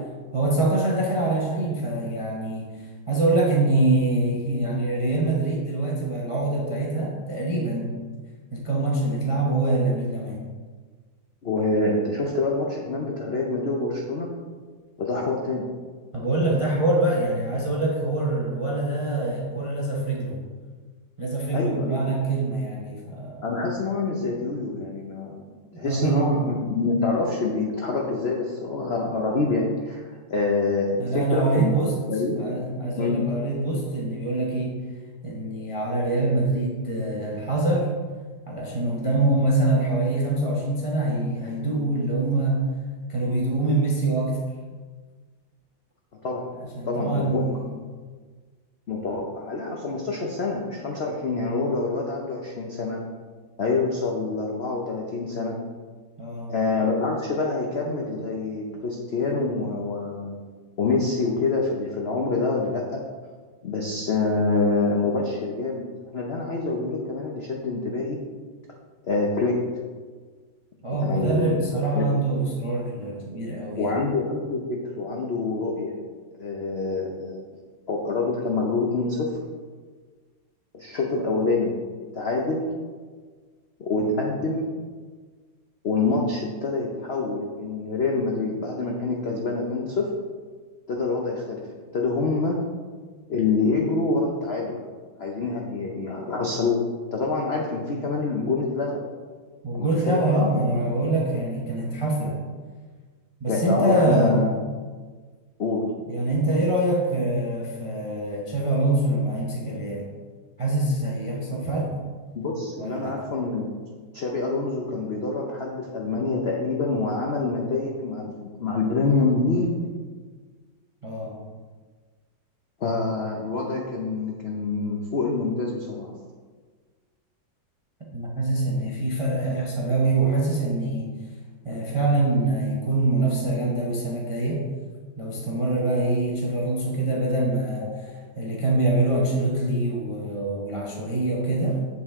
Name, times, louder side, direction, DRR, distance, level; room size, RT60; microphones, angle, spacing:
voice 1, 0.3-2.7 3.1-7.9 8.5-10.4 16.1-20.4 21.2-23.4 25.5-26.3 31.0-31.9 32.3-34.8 35.2-37.9 38.5-42.7 43.1-44.4 46.6-47.7 56.2-56.5 70.8-73.9 84.0-84.3 99.6-102.4 103.4-104.5 106.1-110.0 110.6-111.9 112.8-113.2 121.0-121.3 128.1-131.1 131.6-134.7 135.2-137.9 138.3-141.8, right 2 dB, 40° right, -3 dB, 0.4 m, -24 dB
voice 2, 11.4-14.3 15.0-15.7 21.5-22.1 23.4-25.4 25.8-30.0 30.3-32.4 33.0-33.2 46.2-46.4 46.8-47.4 48.9-53.0 53.6-55.6 56.5-60.4 60.8-63.0 63.6-65.9 66.1-68.2 69.1-69.6 70.9-72.0 73.7-76.0 76.4-77.4 77.9-79.4 80.7-81.8 82.1-82.6 83.8-84.7 85.8-90.1 90.9-91.7 91.9-92.6 93.3-94.8 95.2-96.9 97.1-99.0 99.7-100.7 103.5-104.6 105.6-105.9 112.4-113.7 114.1-119.8 122.8-126.1, left 3 dB, 65° left, -1 dB, 0.6 m, -26 dB
7.7 x 5.5 x 3.6 m, 1.5 s
omnidirectional pair, 2.1 m